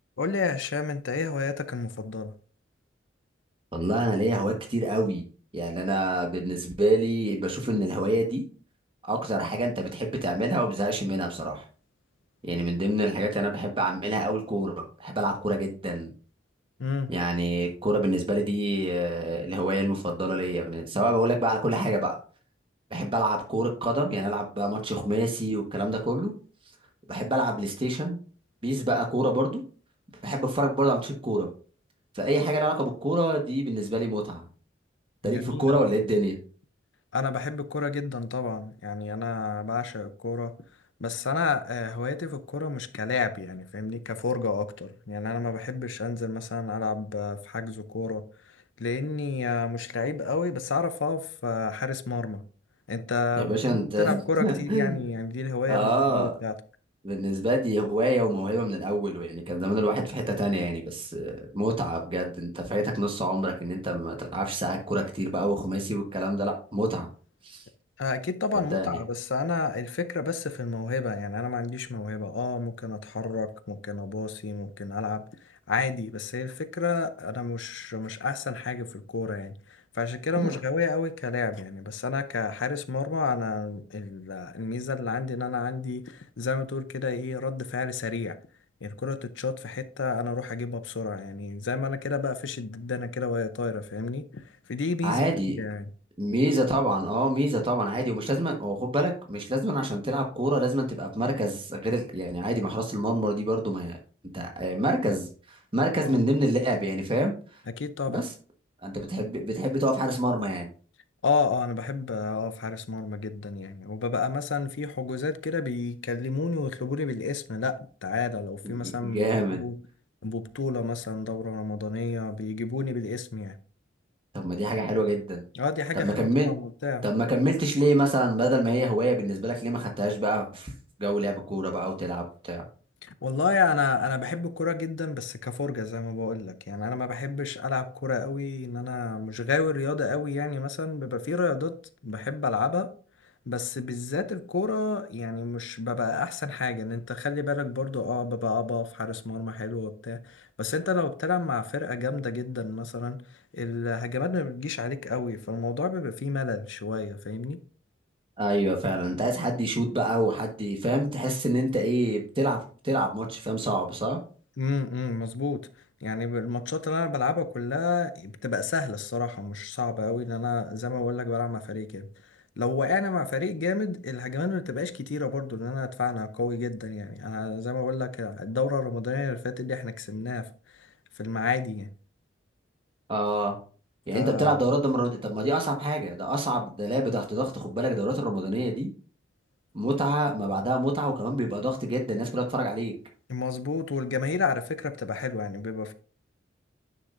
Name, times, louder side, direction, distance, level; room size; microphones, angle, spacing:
voice 1, 0.2-2.3 16.8-17.1 35.2-35.7 37.1-40.6 41.0-48.2 48.8-52.4 52.9-56.5 68.0-75.2 75.7-79.6 79.9-88.4 88.8-94.4 94.7-95.3 95.5-95.9 105.9-106.1 107.7-108.2 111.2-119.8 120.2-123.6 125.5-127.1 133.0-141.8 142.0-142.9 143.5-153.3 153.5-157.6 164.6-165.7 166.0-172.1 172.6-180.5 180.8-180.9 181.2-181.9 184.1-184.6 193.3-195.9, left 4 dB, 85° left, 0.6 m, -30 dB
voice 2, 3.7-5.3 5.5-8.4 9.1-11.6 12.4-16.1 17.1-22.2 22.9-26.3 27.1-28.2 28.6-29.6 30.2-31.5 32.1-34.4 35.2-36.4 53.4-55.0 55.7-56.3 57.0-67.1 67.4-67.6 68.7-69.0 80.3-80.5 95.0-95.6 96.2-104.0 104.3-107.3 108.1-108.3 108.8-110.7 118.8-119.6 124.3-125.4 125.9-126.5 127.0-130.7 131.0-132.6 158.4-162.6 162.8-164.2 183.1-183.6 184.1-188.9 189.7-192.9, right 1 dB, 25° right, 1.4 m, -27 dB
9.8 x 6.6 x 2.6 m
head